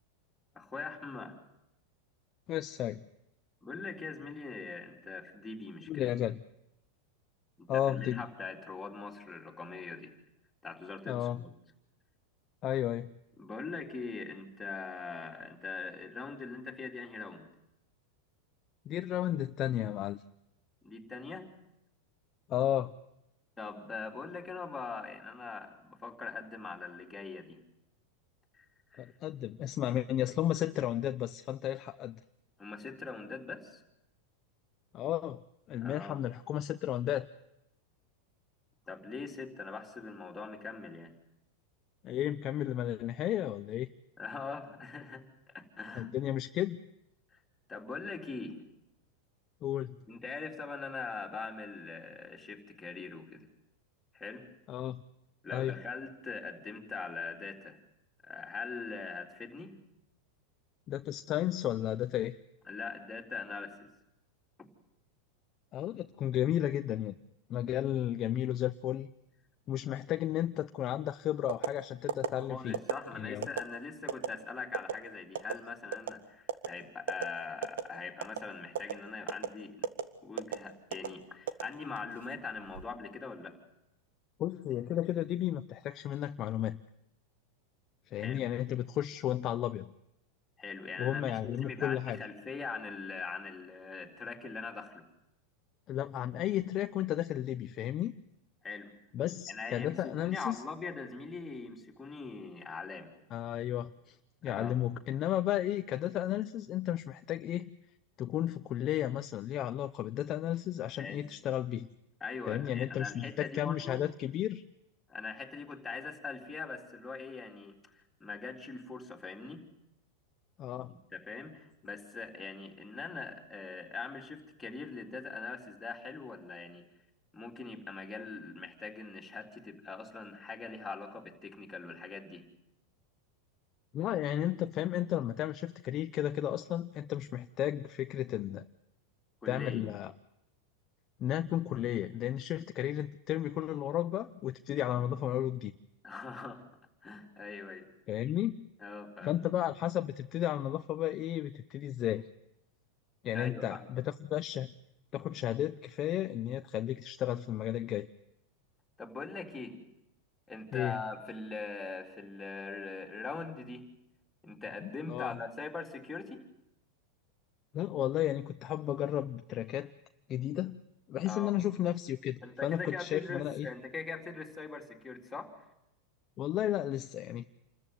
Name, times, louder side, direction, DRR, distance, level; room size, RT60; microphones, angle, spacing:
voice 1, 0.5-1.4 3.6-6.1 7.6-10.1 10.6-11.5 13.4-17.5 20.8-21.6 23.6-27.6 28.6-28.7 28.9-29.1 32.6-33.8 35.8-36.2 38.9-41.1 44.2-46.1 47.7-48.6 50.1-53.5 54.1-54.5 55.4-57.8 58.2-59.8 62.7-63.9 64.6-64.7 72.3-79.9 80.2-83.6 88.1-88.5 90.6-95.1 98.6-99.0 99.5-103.1 104.4-104.8 111.0-111.3 112.2-114.0 115.1-119.7 120.9-126.9 127.3-132.5 139.4-139.9 146.0-146.7 147.0-147.9 148.8-149.4 153.3-153.8 159.0-159.9 160.5-164.0 164.4-166.5 171.2-171.5 172.4-175.7, left 4 dB, 10° left, 1 dB, 3.8 m, -42 dB
voice 2, 2.5-3.0 5.9-6.4 7.7-8.3 11.1-11.4 12.6-13.1 18.9-20.2 22.5-22.9 29.0-32.2 34.9-35.4 35.7-37.3 42.0-43.9 45.9-46.8 49.6-50.0 54.7-55.0 55.5-55.8 60.9-62.4 65.7-67.1 67.5-69.1 69.7-72.8 73.2-73.5 84.4-86.8 88.1-89.9 91.0-92.2 95.9-98.1 99.1-100.6 103.3-104.2 104.4-107.7 108.2-111.9 112.5-114.6 120.6-120.9 133.9-138.6 139.5-140.1 141.2-145.7 148.1-148.7 149.2-152.3 153.2-154.7 155.1-158.1 160.7-161.0 164.8-165.3 167.7-169.9 170.3-173.7 176.4-177.4, left 12 dB, 35° left, 9 dB, 0.8 m, -33 dB
sound 1, 71.5-71.7 72.1-72.3 72.7-73.0 73.4-73.6 74.1-74.3 74.7-74.9 75.3-75.5 75.9-76.1 76.5-76.7 77.1-77.2 77.6-77.9 78.2-78.4 78.7-78.9 79.3-79.5 79.8-80.0 80.4-80.6 80.9-81.1 81.5-82.1 82.5-82.8, right 8 dB, 85° right, 1.9 m, -32 dB
28.0 x 14.0 x 9.5 m, 0.84 s
supercardioid pair, 140°, 0 cm